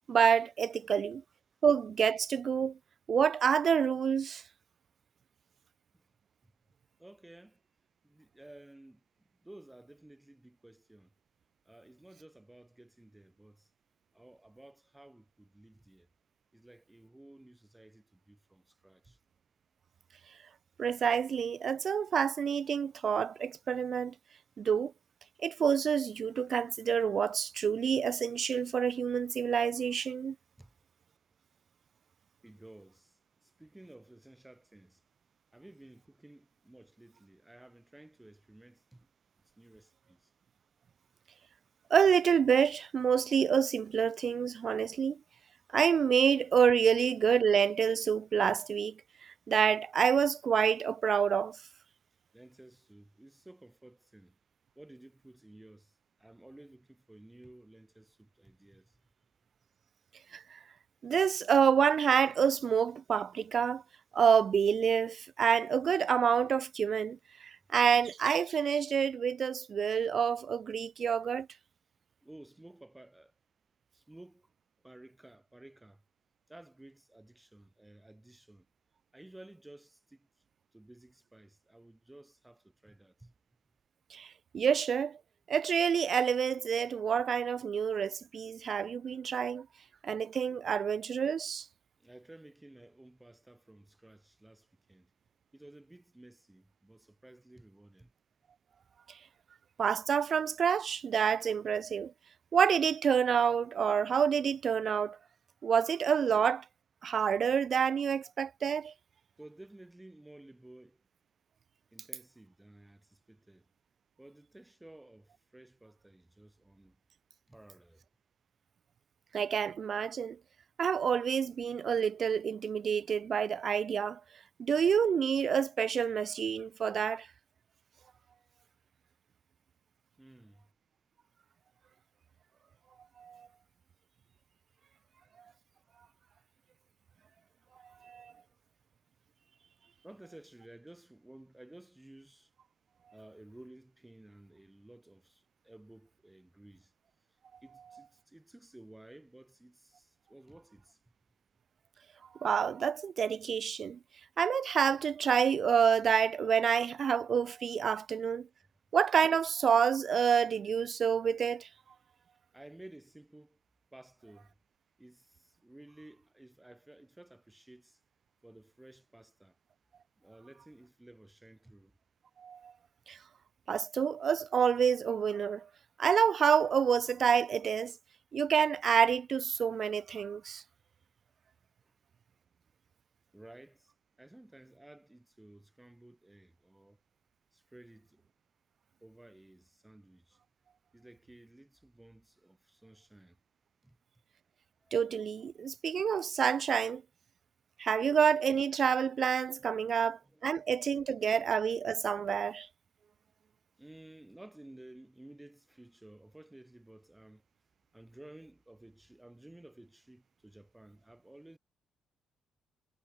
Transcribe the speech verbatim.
but ethically. Who gets to go? What are the rules? Okay, The- um, those are definitely big question. Uh, it's not just about getting there, but how, about how we could live there. It's like a whole new society to build from scratch. Precisely. It's a fascinating thought experiment, though. It forces you to consider what's truly essential for a human civilization. It does. Speaking of essential things, have you been cooking much lately? I have been trying to experiment with new recipes. A little bit, mostly a simpler things, honestly. I made a really good lentil soup last week that I was quite uh, proud of. Lentil soup is so comforting. What did you put in yours? I'm always looking for new lentil soup ideas. This uh, one had a smoked paprika, a bay leaf, and a good amount of cumin. And I finished it with a swill of a Greek yogurt. Oh, smoke papa, uh, smoke paprika, paprika. That's great addiction. Uh, addition. I usually just stick to basic spice. I would just have to try that. Yes, sure. It really elevates it. What kind of new recipes have you been trying? Anything adventurous? I tried making my own pasta from scratch last weekend. It was a bit messy, but surprisingly rewarding. Pasta from scratch? That's impressive. What did it turn out, or how did it turn out? Was it a lot harder than you expected? It was definitely more labor intensive than I anticipated, but the texture of fresh pasta is just unparalleled. I can imagine. I have always been a little intimidated by the idea. Do you need a special machine for that? Hmm. Not necessarily. I just want. I just use uh, a rolling pin and a lot of elbow uh, grease. It, it it took a while, but it's, it was worth it. Wow, that's a dedication. I might have to try uh, that when I have a free afternoon. What kind of sauce uh, did you serve with it? I made a simple pesto. It's really. If I felt it felt appreciates for the fresh pasta, uh, letting its flavor shine through. Pesto is always a winner. I love how uh, versatile it is. You can add it to so many things. Right? I sometimes add it to scrambled egg or spread it over a sandwich. It's like a little bond of sunshine. Totally. Speaking of sunshine, have you got any travel plans coming up? I'm itching to get away uh, somewhere. Mm, not in the immediate future, unfortunately, but um, I'm drawing of a tri- I'm dreaming of a trip to Japan. I've always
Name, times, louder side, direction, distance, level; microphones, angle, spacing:
voice 1, 0.1-1.2 1.6-2.8 3.1-4.4 20.8-24.1 24.6-24.9 25.4-30.4 41.9-45.2 45.7-49.0 49.2-51.6 60.3-60.6 61.0-63.8 64.1-71.5 84.1-85.2 85.5-89.7 90.0-91.7 99.8-102.1 102.5-105.2 105.6-106.6 107.0-108.9 119.3-120.4 120.8-124.2 124.6-127.3 133.2-133.5 138.0-138.3 152.4-154.0 154.4-158.5 158.9-161.7 172.4-172.7 173.1-173.2 173.7-175.7 176.0-177.9 178.3-180.6 194.9-197.0 197.8-202.7, right 7 dB, 50° right, 0.3 m, -28 dB
voice 2, 7.0-7.6 8.0-11.1 11.6-13.7 14.1-16.1 16.5-19.2 30.6-30.7 32.4-35.0 35.5-39.1 39.6-40.3 52.3-54.4 54.8-59.0 72.2-73.3 73.9-74.5 74.8-76.0 76.5-78.7 79.1-80.4 80.7-83.3 92.0-95.1 95.5-98.1 109.4-111.0 111.9-113.7 114.2-117.0 117.5-118.0 130.2-130.7 140.0-142.5 143.1-146.9 147.6-151.0 162.5-163.6 163.9-164.5 165.0-168.0 168.4-169.6 170.2-172.0 183.3-183.9 184.2-187.0 187.5-188.3 189.0-190.4 190.9-193.4 193.8-194.0 194.8-194.9 199.6-200.9 203.8-207.4 207.9-211.6, right 1 dB, 10° right, 2.3 m, -55 dB
cardioid pair, 90°, 0 cm